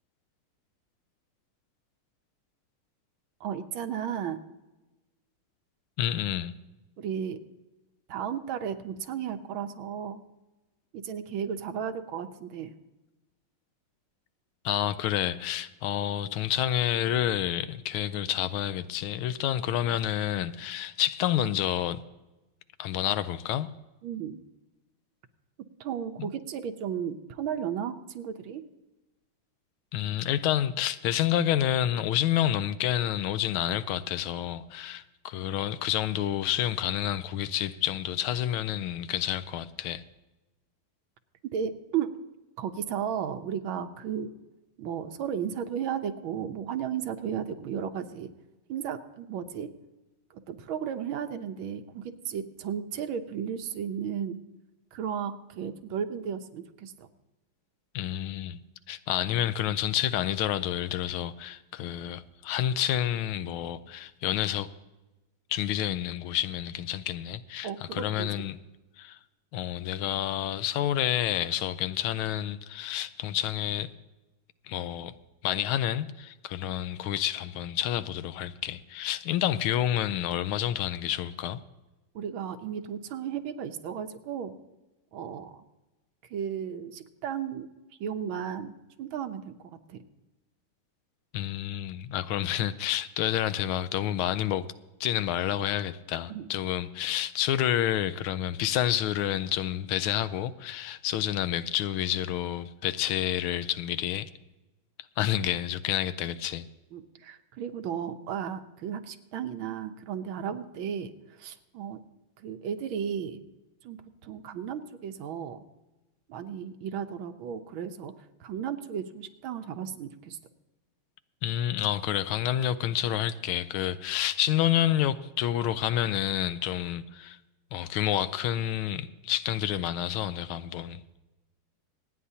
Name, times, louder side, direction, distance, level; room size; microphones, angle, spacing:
voice 1, 3.4-4.4 7.0-7.4 8.1-10.2 10.9-12.7 24.0-24.4 25.8-28.6 41.5-42.2 42.6-44.3 44.8-48.3 48.7-49.7 50.5-54.4 54.9-57.1 67.6-68.3 82.1-84.6 85.1-85.6 86.3-87.7 88.0-90.0 96.3-96.5 106.9-112.0 112.4-113.4 113.8-115.6 116.3-118.1 118.4-120.4, right 8 dB, 75° right, 1.6 m, -34 dB
voice 2, 6.0-6.6 14.6-22.0 22.8-23.7 26.2-26.3 29.9-40.0 57.9-58.6 58.9-64.7 65.5-68.6 69.0-69.2 69.5-73.9 74.7-75.1 75.4-81.6 91.3-94.7 95.0-104.3 105.2-106.7 121.4-127.4 127.7-131.2, left 11 dB, 80° left, 1.4 m, -29 dB
26.5 x 9.5 x 2.8 m
omnidirectional pair, 2.3 m